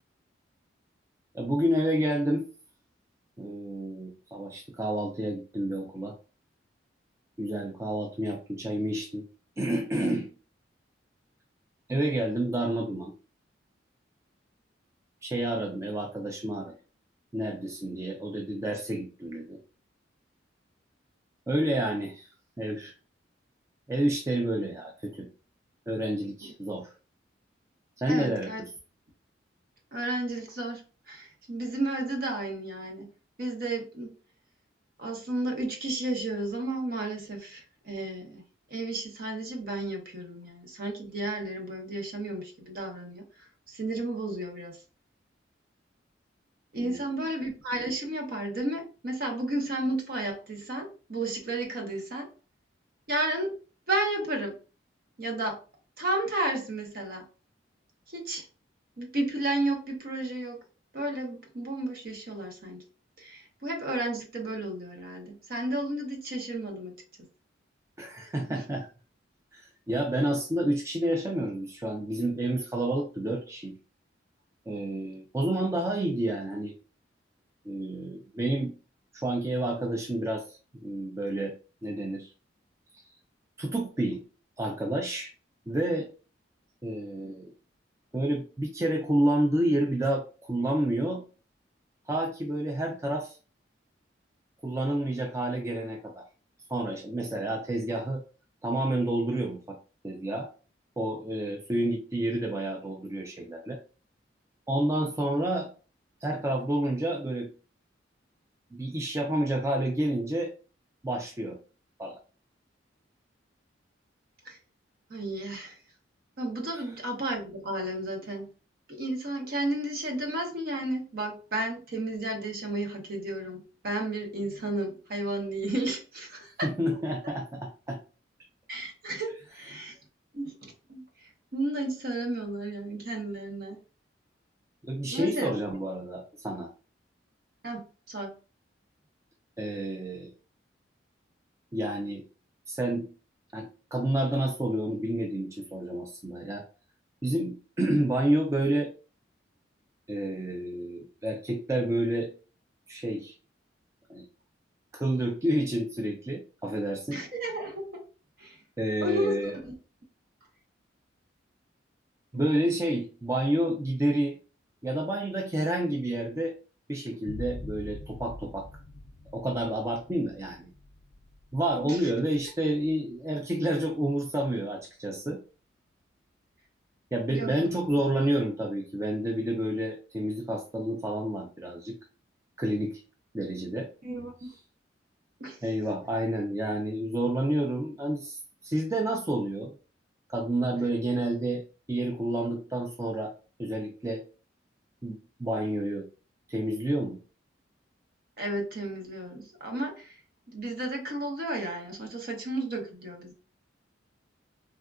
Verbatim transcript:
Ya bugün eve geldim. Ee, sabah işte kahvaltıya gittim bir okula. Güzel bir kahvaltımı yaptım, çayımı içtim. Eve geldim darma duman. Şeyi aradım, ev arkadaşımı aradım. Neredesin diye. O dedi derse gittim dedi. Öyle yani. Ev, ev işleri böyle ya, kötü. Öğrencilik zor. Sen Evet, neler evet. yapıyorsun? Öğrencilik zor. Şimdi bizim evde de aynı yani. Biz de aslında üç kişi yaşıyoruz ama maalesef eee, ev işi sadece ben yapıyorum yani. Sanki diğerleri bu evde yaşamıyormuş gibi davranıyor. Sinirimi bozuyor biraz. Hmm. İnsan böyle bir paylaşım yapar, değil mi? Mesela bugün sen mutfağı yaptıysan, bulaşıkları yıkadıysan, yarın ben yaparım. Ya da tam tersi mesela. Hiç bir plan yok, bir proje yok. Böyle bomboş yaşıyorlar sanki. Bu hep öğrencilikte böyle oluyor herhalde. Sende olunca da hiç şaşırmadım açıkçası. Ya ben aslında üç kişi de yaşamıyoruz biz şu an. Bizim evimiz kalabalıktı, dört kişi. Ee, o zaman daha iyiydi yani. Hani e, benim şu anki ev arkadaşım biraz e, böyle ne denir? Tutuk bir arkadaş ve e, böyle bir kere kullandığı yeri bir daha kullanmıyor. Ta ki böyle her taraf kullanılmayacak hale gelene kadar. Sonra işte mesela tezgahı tamamen dolduruyor mutfak tezgahı. O e, suyun gittiği yeri de bayağı dolduruyor şeylerle. Ondan sonra her taraf dolunca böyle bir iş yapamayacak hale gelince başlıyor falan. Ay, ya bu da apayrı bir alem zaten. Bir insan kendinde şey demez mi yani? Bak ben temiz yerde yaşamayı hak ediyorum. Ben bir insanım, hayvan değil. Bunu da hiç söylemiyorlar yani kendilerine. Bir şey Neyse. soracağım bu arada sana. Ha, sor. Ee, yani sen yani kadınlarda nasıl oluyor onu bilmediğim için soracağım aslında ya. Bizim banyo böyle e, erkekler böyle şey hani kıl döktüğü için sürekli affedersin. Onu E, nasıl? Böyle şey banyo gideri ya da banyodaki herhangi bir yerde bir şekilde böyle topak topak o kadar da abartmayayım da yani var oluyor ve işte erkekler çok umursamıyor açıkçası. Ya be- ben Yok. çok zorlanıyorum tabii ki. Bende bir de böyle temizlik hastalığı falan var birazcık. Klinik derecede. Eyvah. Eyvah aynen yani zorlanıyorum. Hani s- sizde nasıl oluyor? Kadınlar böyle genelde bir yeri kullandıktan sonra özellikle banyoyu temizliyor mu? Evet, temizliyoruz. Ama bizde de kıl oluyor yani. Sonuçta saçımız dökülüyor bizim.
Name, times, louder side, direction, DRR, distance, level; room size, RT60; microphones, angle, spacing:
voice 1, 1.3-2.5 3.4-6.1 7.4-9.3 9.6-10.3 11.9-13.1 15.2-16.7 17.3-19.6 21.5-22.3 22.6-22.9 23.9-25.3 25.9-26.9 28.0-28.7 46.7-47.3 68.0-68.9 69.5-69.6 69.9-73.8 74.7-76.7 77.7-78.7 79.1-80.6 80.8-81.6 81.8-82.3 83.6-84.2 84.6-85.3 85.7-86.1 86.8-87.5 88.1-91.2 92.1-93.4 94.6-96.2 96.7-98.2 98.6-99.8 100.0-100.5 101.0-103.8 104.7-105.7 106.2-107.5 108.7-110.5 111.0-111.6 112.0-112.2 126.6-128.0 134.8-136.7 139.6-140.3 141.7-142.2 142.7-143.1 143.5-146.6 147.2-148.9 150.1-152.3 152.9-153.3 154.1-154.2 154.9-157.2 158.8-159.6 162.3-164.4 164.8-166.6 166.9-168.6 169.3-170.7 171.5-175.4 177.1-182.0 182.6-183.0 183.3-183.9 185.6-188.4 188.6-189.7 190.3-191.6 191.9-193.3 193.6-194.2 195.0-196.1 196.5-197.2, right 1 dB, 15° right, 1 dB, 0.4 m, -29 dB
voice 2, 28.1-28.6 29.9-30.8 31.1-33.1 33.4-34.1 35.0-38.4 38.7-43.3 43.7-44.8 46.7-52.3 53.1-53.6 53.9-54.6 55.2-55.6 56.0-57.2 58.1-58.4 59.0-60.6 60.9-62.8 63.2-66.9 68.5-68.6 114.4-114.6 115.1-115.7 116.4-118.5 118.9-126.7 128.7-129.9 130.3-131.0 131.5-133.8 135.1-135.5 137.6-138.3 157.1-158.0 158.4-158.6 159.0-159.7 162.3-162.5 171.8-172.0 177.3-177.5 184.0-184.5 185.4-185.6 198.4-200.1 200.5-203.3, right 1 dB, 55° right, 2 dB, 0.8 m, -32 dB
sound 1, 167.3-174.6, left 1 dB, 55° left, 0.4 m, -45 dB
3.5 x 2.4 x 2.3 m, 0.35 s
head